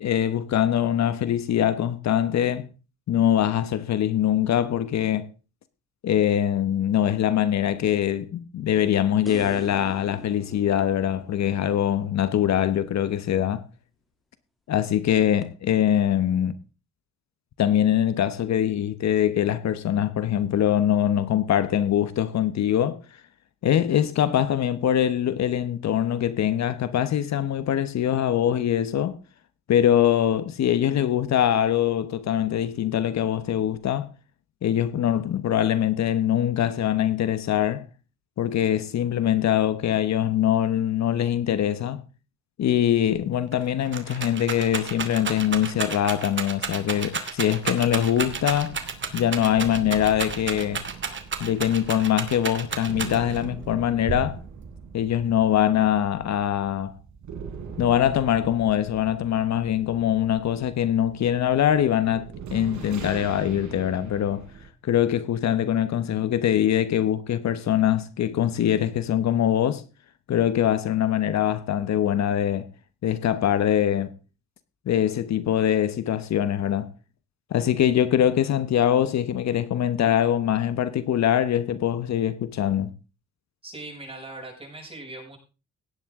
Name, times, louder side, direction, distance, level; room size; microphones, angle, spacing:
voice 1, 0.0-2.7 3.1-5.3 6.0-13.6 14.7-16.5 17.6-23.0 23.6-29.2 29.7-34.1 34.6-37.8 38.4-42.0 42.6-48.8 49.1-50.8 51.4-54.4 54.9-56.9 57.8-64.5 64.8-69.8 70.3-72.7 73.0-74.1 74.9-76.9 77.5-82.9, left 10 dB, 65° left, 1.1 m, -23 dB
sound 1, 9.2-12.6 15.4-15.5, equal, ahead, 2.9 m, -43 dB
Rattle, 43.1-43.2 43.5-53.4 54.1-54.7, right 5 dB, 40° right, 2.5 m, -31 dB
sound 2, 47.8-64.7, right 7 dB, 70° right, 5.9 m, -42 dB
voice 2, 83.6-85.4, right 2 dB, 20° right, 7.4 m, -40 dB
17.0 x 11.0 x 3.7 m
cardioid pair, 90°, 30 cm